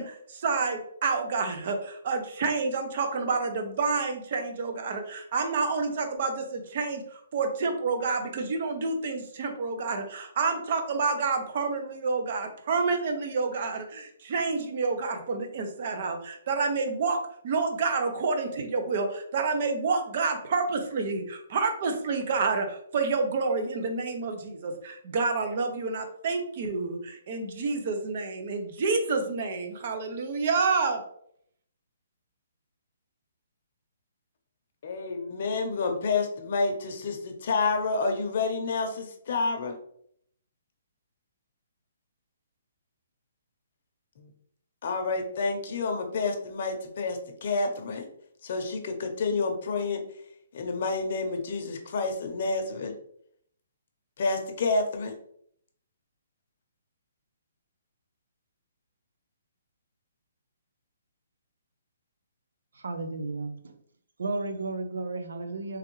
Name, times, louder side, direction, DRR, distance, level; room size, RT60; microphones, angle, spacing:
voice 1, 0.0-31.0, right 4 dB, 40° right, 5 dB, 0.7 m, -29 dB
voice 2, 34.8-39.7 44.2-44.3 44.8-48.0 48.4-50.0 50.5-52.9 54.2-55.1, left 3 dB, 45° left, 4 dB, 0.7 m, -29 dB
voice 3, 62.7-63.8 64.2-65.8, right 3 dB, 85° right, 8 dB, 0.6 m, -33 dB
3.4 x 3.4 x 3.1 m, 0.67 s
hypercardioid pair, 165°, 0 cm